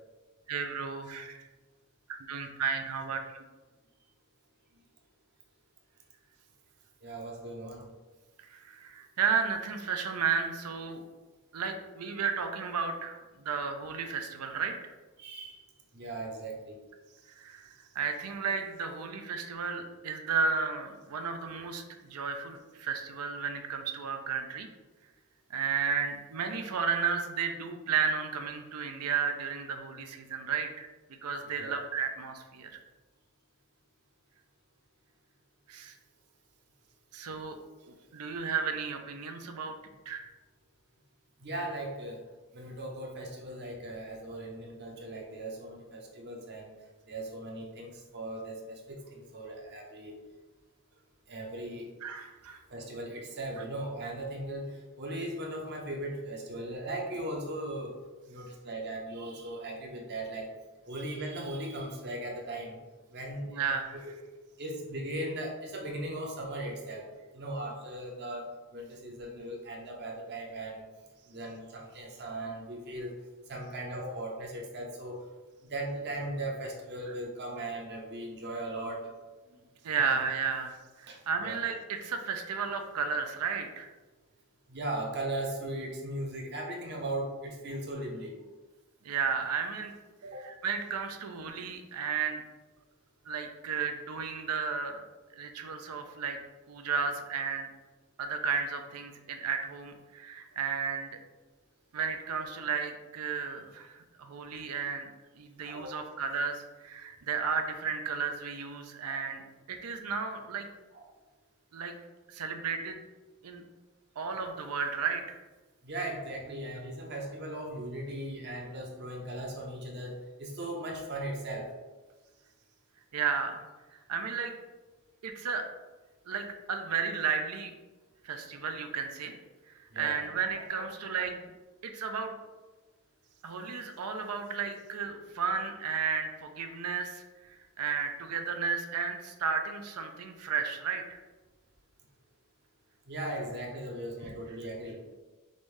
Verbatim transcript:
Hey bro, I'm doing fine. How about you? Yeah, what's going on? Yeah, nothing special, man. So, like we were talking about the Holi festival, right? Yeah, exactly. I think like the Holi festival is the one of the most joyful festival when it comes to our country. And many foreigners they do plan on coming to India during the Holi season, right? Because they love Exactly. the atmosphere. So, do you have any opinions about it? Yeah, like uh, when we talk about festivals, like uh, as our Indian culture, like there are so many festivals and there are so many things for the specific things for every every festival itself. You know, and the thing is, Holi is one of my favorite festival. Like you also notice that, and you also agree with that. Like Holi, when the Holi comes, like at the time when uh, Yeah, it's begin the it's a beginning of summer itself. You know, after the winter season, we will end up at the time, and then something sun we feel some kind of hotness itself. So that the time the festival will come and we enjoy a lot. yeah, yeah. I Yeah. mean, like, it's a festival of colors, right? Yeah, colors, sweets, music, everything about it feels so lively. Yeah, I mean, when it comes to Holi and like uh, doing the rituals of like pujas and other kinds of things in at home, and when it comes to like uh, Holi and the use of colors, there are different colors we use, and it is now like like celebrated in all of the world, right? Yeah, exactly. And it's a festival of unity and plus throwing colors on each other. It's so much fun itself. Yeah, I mean, like it's a like a very lively festival, you can say. Yeah. And when it comes to like, it's about Holi is all about like uh, fun and forgiveness and togetherness and starting something fresh, right? Yeah, exactly the way you're saying. I totally agree.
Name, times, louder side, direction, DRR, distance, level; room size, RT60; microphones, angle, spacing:
voice 1, 0.5-1.5 2.1-3.4 8.5-11.0 11.5-14.9 17.3-24.7 25.5-30.9 31.2-32.8 35.7-35.9 37.1-37.6 37.9-39.8 40.1-40.3 52.0-52.6 63.4-64.0 79.8-83.9 89.0-89.9 90.4-92.4 93.3-95.0 95.3-96.4 96.7-97.7 98.2-101.2 101.9-105.1 105.4-109.4 109.7-110.7 111.7-112.0 112.3-113.0 113.4-113.6 114.2-115.4 123.1-123.6 124.1-124.5 125.2-125.7 126.3-127.7 128.2-129.4 129.7-131.4 131.8-132.3 133.4-141.2, right 6 dB, 85° right, 6 dB, 0.5 m, -33 dB
voice 2, 7.0-7.8 15.2-15.6 15.9-16.8 31.6-31.7 41.4-42.2 42.5-46.7 47.1-50.2 51.3-51.9 52.7-58.0 58.3-60.5 60.9-62.8 63.1-63.7 64.6-67.1 67.3-70.8 71.3-73.1 73.5-75.2 75.7-79.1 80.0-80.2 81.1-81.6 84.7-88.4 90.2-90.4 91.6-91.7 95.6-95.7 105.6-106.0 109.0-109.2 110.9-111.1 115.8-121.7 129.9-130.2 143.1-145.0, right 1 dB, 50° right, 0 dB, 0.8 m, -38 dB
5.2 x 2.6 x 3.3 m, 1.2 s
head